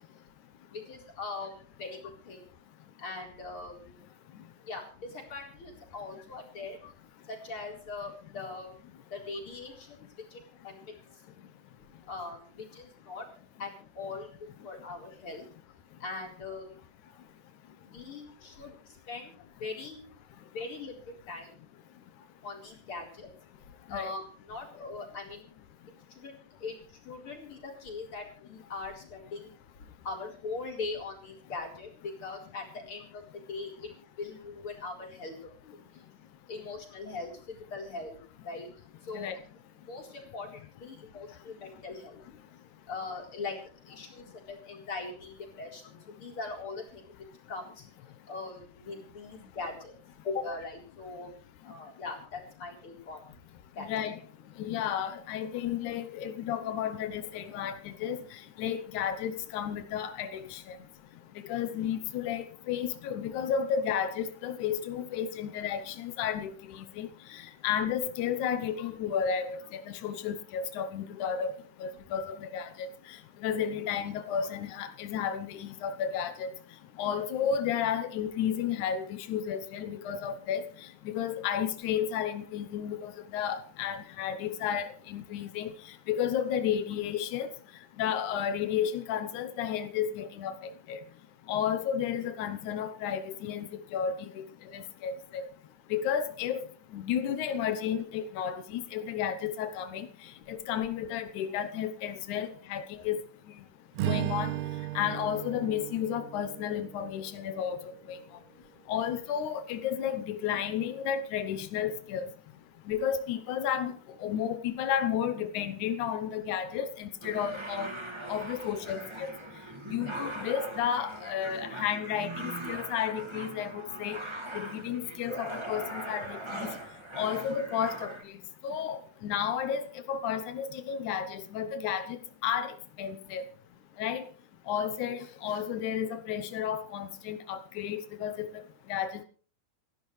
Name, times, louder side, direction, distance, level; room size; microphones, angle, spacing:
voice 1, 0.7-2.4 3.0-4.0 4.6-6.8 7.3-8.8 9.1-10.0 10.3-10.9 12.1-13.3 13.6-15.5 16.0-16.8 17.9-20.0 20.5-21.5 22.4-23.3 23.9-25.5 26.1-29.5 30.0-33.9 34.2-35.8 36.5-38.2 38.4-38.7 39.0-39.3 39.8-42.2 42.9-43.5 43.8-47.2 47.5-47.9 48.3-49.9 50.2-51.4 51.6-53.2 53.7-53.9 120.1-120.2, left 3 dB, 30° left, 4.7 m, -41 dB
voice 2, 53.8-54.2 54.6-60.8 61.5-71.5 71.8-73.2 73.4-76.5 77.0-80.7 81.1-85.7 86.1-87.5 88.0-91.0 91.5-94.5 94.7-95.5 95.9-96.7 96.9-100.1 100.5-103.2 104.0-104.5 105.0-108.2 108.9-112.3 112.9-117.9 118.3-119.3 119.9-124.2 124.5-126.7 127.2-128.2 128.6-133.4 134.0-134.2 134.7-138.6 138.9-139.2, left 8 dB, 80° left, 1.7 m, -32 dB
Strum, 103.9-108.4, right 14 dB, 80° right, 3.0 m, -36 dB
sound 1, 117.2-128.2, right 1 dB, 45° right, 0.3 m, -40 dB
28.5 x 11.5 x 3.3 m
omnidirectional pair, 4.8 m